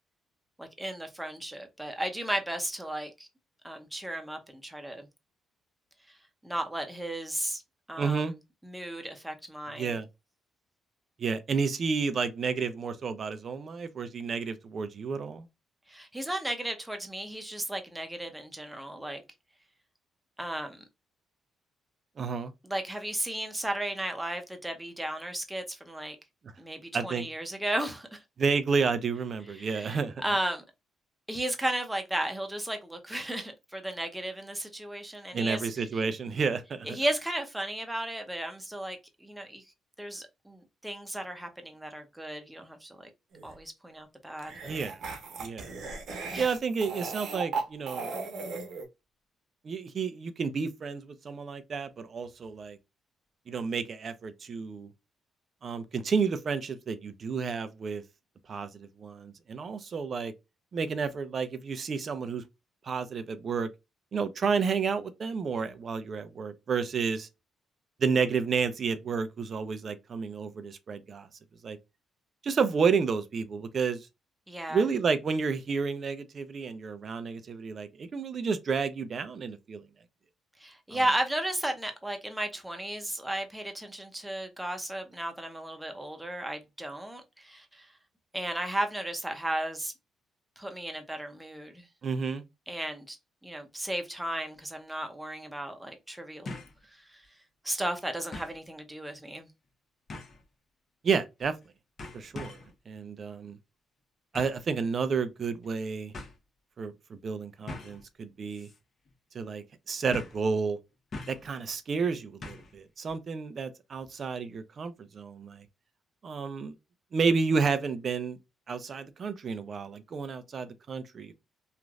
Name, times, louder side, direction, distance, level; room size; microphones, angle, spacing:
voice 1, 0.6-3.3 3.6-5.1 6.1-6.2 6.4-7.6 7.9-10.0 15.9-19.2 20.4-20.8 22.6-26.2 26.6-28.2 29.4-30.6 31.3-36.0 36.8-39.6 40.0-43.1 43.4-44.5 46.3-46.5 74.5-74.9 80.6-87.9 88.3-89.9 90.6-91.9 92.7-93.2 93.4-96.6 96.9-97.3 97.6-99.5, right 1 dB, 5° right, 0.8 m, -35 dB
voice 2, 8.0-8.3 9.8-10.1 11.2-15.5 22.2-22.5 26.9-27.3 28.4-30.1 35.3-36.9 44.6-45.0 45.4-45.7 46.4-48.1 49.6-52.8 53.5-54.9 55.6-58.0 58.5-60.3 60.7-62.4 62.8-63.7 64.1-67.3 68.0-71.3 71.6-71.8 72.4-74.0 74.7-79.8 80.9-81.0 92.0-92.4 101.0-101.5 102.1-102.6 102.9-103.6 104.3-106.1 106.8-108.7 109.3-110.8 111.3-115.6 116.2-116.7 117.1-118.4 118.7-121.3, right 5 dB, 50° right, 0.5 m, -31 dB
sound 1, 43.3-43.5 44.4-48.8, right 4 dB, 65° right, 1.0 m, -37 dB
sound 2, 94.5-94.6 96.5-96.8 97.2-97.3 98.3-98.6 100.1-100.4 101.4-101.6 102.0-102.7 104.3-104.7 105.6-105.7 106.1-106.4 107.7-108.0 108.5-108.8 109.0-109.1 110.1-110.5 111.1-111.5 112.4-112.8 113.1-113.2, left 2 dB, 45° left, 0.9 m, -42 dB
3.1 x 2.5 x 2.4 m
cardioid pair, 90°, 0 cm